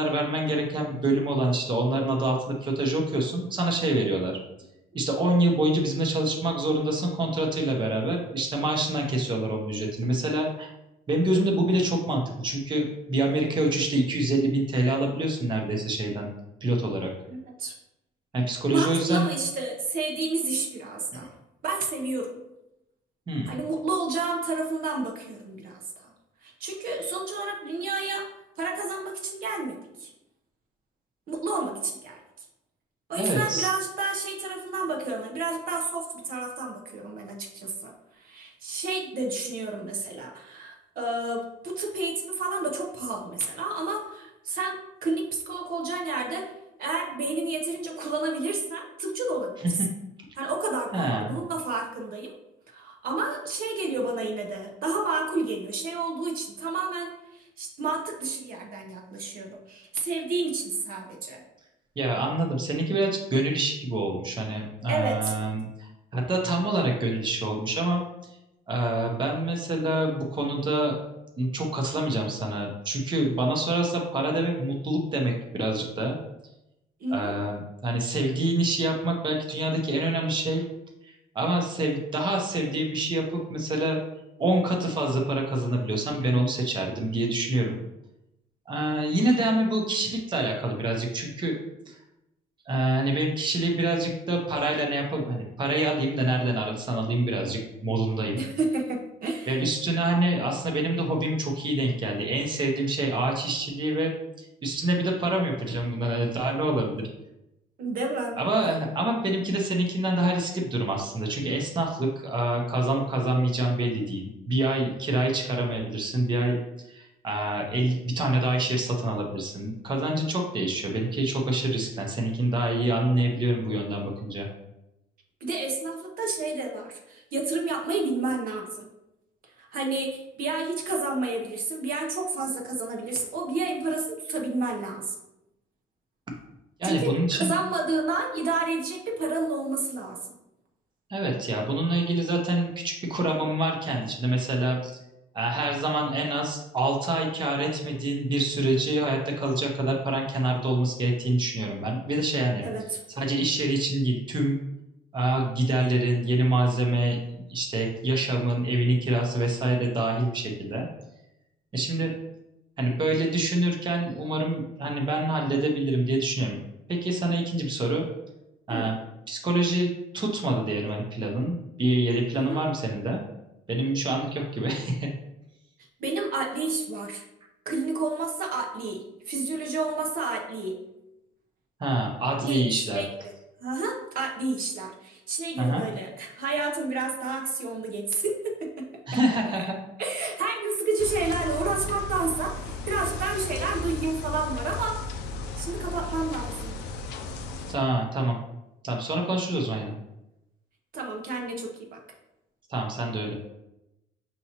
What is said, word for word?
vermen gereken bölüm olan işte onların adı altında pilotajı okuyorsun. Sana şey veriyorlar. İşte on yıl boyunca bizimle çalışmak zorundasın kontratıyla beraber. İşte maaşından kesiyorlar onun ücretini. Mesela benim gözümde bu bile çok mantıklı. Çünkü bir Amerika uçuşta iki yüz elli bin T L alabiliyorsun neredeyse şeyden, pilot olarak. Evet. Yani psikoloji o yüzden... Ama işte sevdiğimiz iş biraz da. Ben seviyorum. Hmm. Hani mutlu olacağım tarafından bakıyorum biraz da. Çünkü sonuç olarak dünyaya para kazanmak için gelmedik. Mutlu olmak için geldik. O yüzden evet. birazcık daha şey tarafından bakıyorum. Yani birazcık daha soft bir taraftan bakıyorum ben açıkçası. Şey de düşünüyorum mesela. E, bu tıp eğitimi falan da çok pahalı mesela. Ama sen klinik psikolog olacağın yerde eğer beynini yeterince kullanabilirsen tıpçı da olabilirsin. Yani o kadar pahalı. Bunun da farkındayım. Ama şey geliyor bana yine de. Daha makul geliyor. Şey olduğu için tamamen işte mantık dışı bir yerden yaklaşıyorum. Sevdiğim için sadece. Ya anladım. Seninki birazcık gönül işi gibi olmuş. Hani, evet. E, hatta tam olarak gönül işi olmuş ama e, ben mesela bu konuda çok katılamayacağım sana. Çünkü bana sorarsa para demek mutluluk demek birazcık da. E, hani sevdiğin işi yapmak belki dünyadaki en önemli şey. Ama sev, daha sevdiğim bir şey yapıp mesela on katı fazla para kazanabiliyorsam ben onu seçerdim diye düşünüyorum. Ee, yine de yani bu kişilikle alakalı birazcık çünkü e, hani benim kişiliğim birazcık da parayla ne yapayım hani parayı alayım da nereden ararsan alayım birazcık modundayım. Ve üstüne hani aslında benim de hobim çok iyi denk geldi. En sevdiğim şey ağaç işçiliği ve üstüne bir de para mı yapacağım bundan hani daha ne olabilir? Değil mi? Ama ama benimki de seninkinden daha riskli bir durum aslında. Çünkü esnaflık e, kazanıp kazanmayacağın belli değil. Bir ay kirayı çıkaramayabilirsin. Bir ay e, el, bir tane daha iş yeri satın alabilirsin. Kazancın çok değişiyor. Benimki çok aşırı riskten. Seninkini daha iyi anlayabiliyorum bu yönden bakınca. Bir de esnaflıkta şey de var. Yatırım yapmayı bilmen lazım. Hani bir ay hiç kazanmayabilirsin. Bir ay çok fazla kazanabilirsin. O bir ayın parasını tutabilmen lazım. Yani çünkü bunun için... kazanmadığına idare edecek bir paranın olması lazım. Evet ya bununla ilgili zaten küçük bir kuramım var kendi içinde. Mesela her zaman en az altı ay kâr etmediğin bir süreci hayatta kalacak kadar paran kenarda olması gerektiğini düşünüyorum ben. Bir de şey yani evet. sadece iş yeri için değil tüm giderlerin, yeni malzeme, işte yaşamın, evinin kirası vesaire dahil bir şekilde. E şimdi hani böyle düşünürken umarım hani ben halledebilirim diye düşünüyorum. Peki sana ikinci bir soru. Ee, psikoloji tutmadı diyelim hani planın. Bir yeni planın var mı senin de? Benim şu anlık yok gibi. Benim adli iş var. Klinik olmazsa adli. Fizyoloji olmazsa adli. Ha, adli şey, işler. Aha, adli işler. Şey gibi Aha. böyle. Hayatım biraz daha aksiyonlu geçsin. Her gün sıkıcı şeylerle uğraşmaktansa biraz daha bir şeyler duyayım falan var ama şimdi kapatmam lazım. Tamam tamam. Tamam sonra konuşuruz o zaman. Tamam kendine çok iyi bak. Tamam sen de öyle.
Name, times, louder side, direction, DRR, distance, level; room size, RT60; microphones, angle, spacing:
voice 1, 0.0-4.4 4.9-10.7 11.1-16.3 16.6-17.1 18.3-19.3 21.1-21.3 23.3-23.5 33.2-33.7 50.9-51.3 62.0-68.3 68.7-71.0 71.4-76.2 77.1-80.7 81.0-84.0 84.4-87.8 88.7-91.5 91.9-92.0 92.7-98.4 99.5-107.1 108.4-116.6 116.9-124.5 136.8-137.5 141.1-144.9 145.3-152.7 153.2-154.6 155.1-160.9 161.7-162.1 162.8-166.6 166.9-168.1 168.7-168.9 169.3-173.2 173.7-175.1 181.8-183.0 185.6-185.9 189.1-189.7 197.7-198.4 198.8-199.9 202.7-203.3, right 1 dB, 30° right, 1 dB, 0.8 m, -26 dB
voice 2, 17.3-17.7 18.5-21.3 21.6-22.3 23.4-26.1 26.4-28.3 28.6-30.1 31.3-32.2 33.1-46.5 46.8-49.5 50.3-52.3 52.7-61.4 64.9-65.3 77.0-77.3 98.4-99.6 107.8-108.3 125.4-128.9 129.6-135.1 136.8-137.1 137.4-140.2 152.6-153.0 168.7-168.9 172.3-172.6 176.0-177.2 177.7-180.7 182.4-183.1 183.6-188.9 189.1-189.2 189.5-189.6 190.0-195.0 195.6-196.7 200.9-202.0, right 3 dB, 60° right, 1 dB, 0.8 m, -30 dB
sound 1, 191.0-197.7, left 3 dB, 80° left, 0.5 m, -35 dB
5.4 x 2.9 x 2.8 m, 0.89 s
cardioid pair, 110°, 17 cm